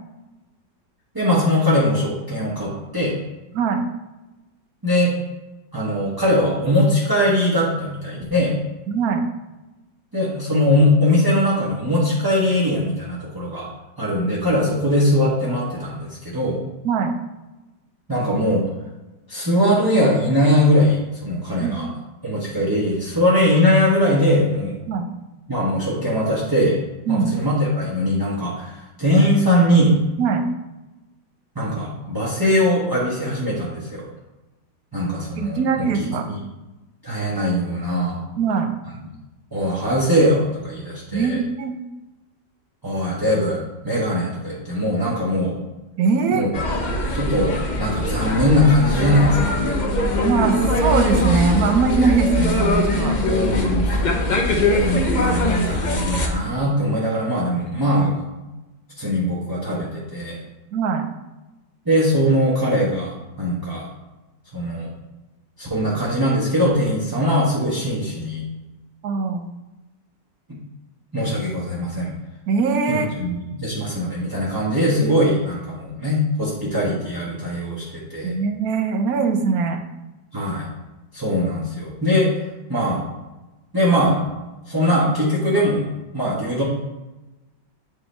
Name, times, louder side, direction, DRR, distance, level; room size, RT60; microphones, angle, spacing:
voice 1, 1.1-3.1 4.8-5.1 5.7-8.5 10.1-13.7 14.0-16.6 18.1-18.7 19.3-21.9 22.2-24.8 25.5-26.8 27.1-30.0 31.5-34.1 34.9-35.9 36.3-36.4 37.0-38.2 39.5-41.4 42.8-45.6 46.3-46.5 47.1-49.6 53.3-54.4 54.8-58.2 59.0-60.4 61.8-63.9 64.5-64.9 65.6-68.4 71.1-72.1 72.9-78.4 80.3-80.7 81.1-82.3 82.7-83.0 83.7-84.2 84.7-85.9 86.1-86.6, equal, 15° right, -7 dB, 1.0 m, -21 dB
voice 2, 3.5-3.8 8.9-9.2 16.8-17.1 21.6-21.8 24.9-25.1 27.1-27.3 30.2-30.5 35.4-36.3 38.4-38.7 41.1-41.8 46.0-46.5 50.2-53.2 60.7-61.1 69.0-69.5 72.5-73.1 78.2-79.8, right 5 dB, 65° right, 7 dB, 1.1 m, -21 dB
sound 1, 46.5-56.3, left 1 dB, 45° left, 0.6 m, -21 dB
8.3 x 5.2 x 3.3 m, 1.1 s
omnidirectional pair, 1.9 m